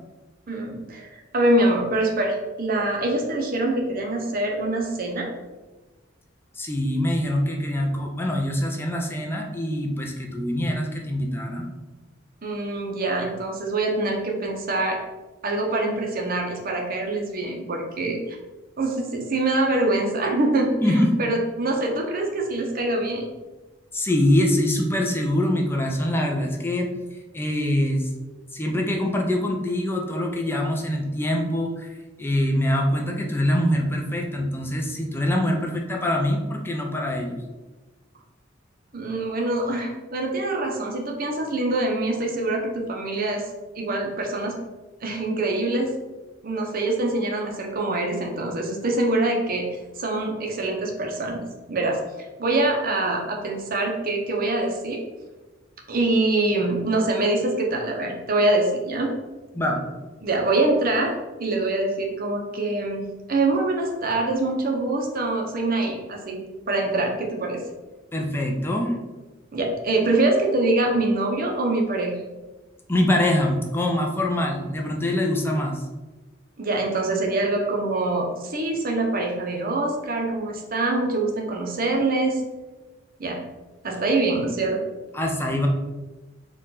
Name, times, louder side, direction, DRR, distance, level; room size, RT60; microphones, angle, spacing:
voice 1, 0.5-5.3 12.4-15.0 15.4-18.4 18.8-23.3 38.9-43.5 43.7-44.6 45.0-45.9 46.4-49.7 50.0-55.0 55.9-59.1 60.2-61.1 61.4-66.4 66.7-67.6 69.5-72.1 76.6-82.4 83.2-83.4 83.8-84.8, right 2 dB, 50° right, 1 dB, 0.7 m, -24 dB
voice 2, 6.5-11.7 20.8-21.2 23.9-28.1 28.5-37.4 59.5-59.8 68.1-69.0 72.9-75.9 85.1-85.7, left 1 dB, 10° left, 0 dB, 0.5 m, -24 dB
4.5 x 2.5 x 3.9 m, 1.2 s
head